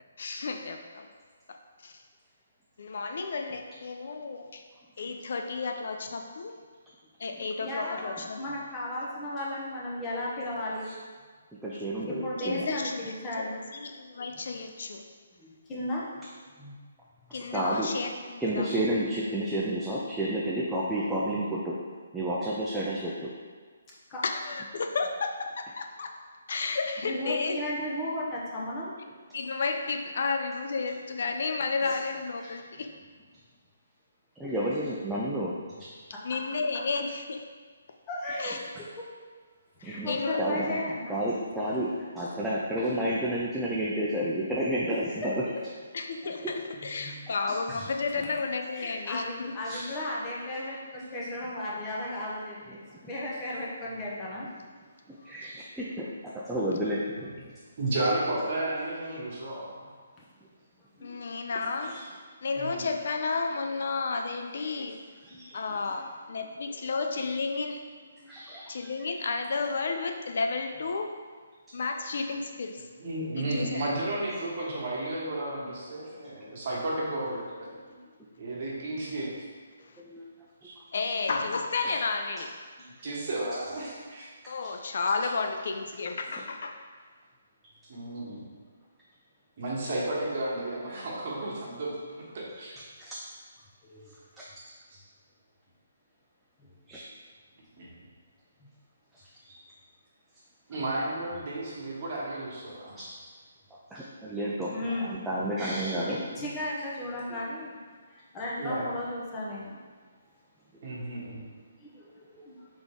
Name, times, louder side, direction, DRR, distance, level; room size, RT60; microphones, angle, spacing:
voice 1, 0.2-1.1 1.8-2.0 2.8-4.6 5.0-6.6 7.2-8.4 12.4-13.0 13.4-15.0 17.3-18.7 24.2-26.1 26.5-27.6 29.3-32.9 36.2-37.4 38.4-38.6 40.1-40.8 45.9-49.5 61.0-61.9 62.4-65.0 65.5-66.0 66.3-67.8 68.7-71.1 71.7-72.8 73.4-73.8 80.9-82.5 84.5-86.7, left 4 dB, 60° left, 4 dB, 0.4 m, -32 dB
voice 2, 7.6-10.9 12.0-13.7 15.3-16.1 16.6-16.8 24.1-24.2 27.0-28.9 32.4-32.6 38.1-38.7 39.0-39.1 39.8-41.2 44.9-45.3 46.2-46.4 46.8-47.2 48.1-48.2 48.7-54.5 55.2-55.4 61.0-61.2 64.6-64.7 65.3-66.0 66.7-66.8 68.2-68.3 76.4-76.5 77.7-78.0 93.8-94.1 96.6-96.7 104.7-105.2 106.1-107.8 108.1-109.8 110.8-111.0 111.8-112.7, left 1 dB, 20° left, -6 dB, 0.8 m, -35 dB
voice 3, 11.6-12.7 17.5-17.9 18.4-21.8 22.1-23.3 31.8-32.0 34.4-35.9 39.8-40.1 40.4-40.8 41.1-41.9 42.1-45.4 47.8-47.9 49.6-49.9 52.9-53.0 55.1-57.3 61.8-61.9 65.2-65.6 68.3-68.8 80.0-80.2 81.8-81.9 93.0-93.2 94.4-94.5 96.9-97.1 99.4-99.5 103.0-103.2 103.9-104.7 105.0-106.2 107.1-107.4 110.8-110.9, right 1 dB, 5° right, -7 dB, 0.4 m, -31 dB
voice 4, 57.8-59.9 62.5-62.8 73.0-77.8 78.4-79.3 80.6-80.8 83.0-84.3 87.9-88.4 89.6-92.8 94.9-95.0 97.8-97.9 100.7-102.9 108.6-108.9 110.8-111.4, right 1 dB, 45° right, -5 dB, 1.4 m, -33 dB
3.8 x 3.5 x 3.6 m, 1.5 s
hypercardioid pair, 155°, 0 cm